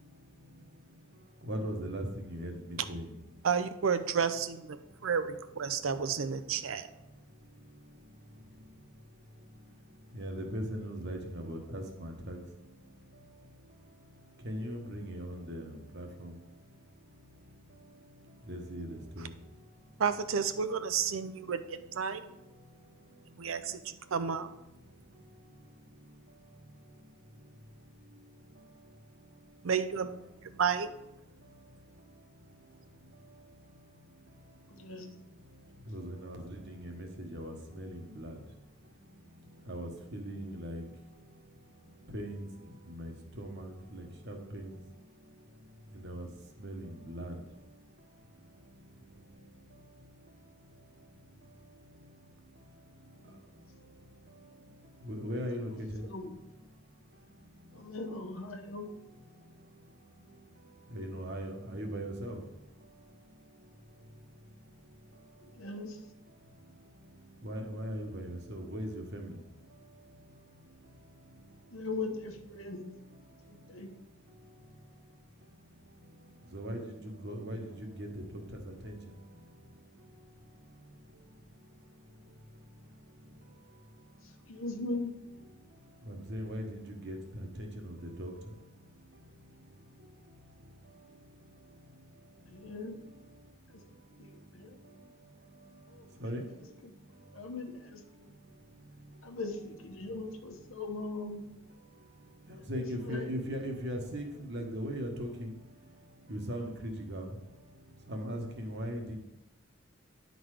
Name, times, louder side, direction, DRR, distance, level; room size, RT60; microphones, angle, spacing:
voice 1, 1.5-3.1 10.1-12.4 14.4-16.3 18.5-19.3 35.9-38.4 39.7-40.8 42.1-42.5 42.9-44.8 46.0-46.3 46.6-47.3 55.1-56.0 60.9-62.4 67.4-69.3 76.5-76.8 77.2-77.7 78.0-78.1 78.8-79.0 86.1-88.3 96.2-96.4 102.7-105.5 106.3-107.3 108.1-109.2, equal, 55° right, 3 dB, 1.2 m, -38 dB
voice 2, 3.4-4.8 5.0-6.9 20.0-22.3 23.4-24.5 29.6-30.2 30.5-30.9, right 6 dB, 80° right, 11 dB, 0.5 m, -31 dB
voice 3, 34.7-35.1 53.2-53.4 55.7-56.3 57.7-58.9 65.4-66.0 71.7-72.8 73.5-73.9 84.2-85.1 92.5-93.0 93.7-93.8 94.1-94.8 95.9-96.4 96.8-96.9 97.3-98.3 99.2-101.4 102.8-103.3, left 3 dB, 80° left, 4 dB, 1.0 m, -40 dB
10.0 x 4.0 x 4.8 m, 0.92 s
head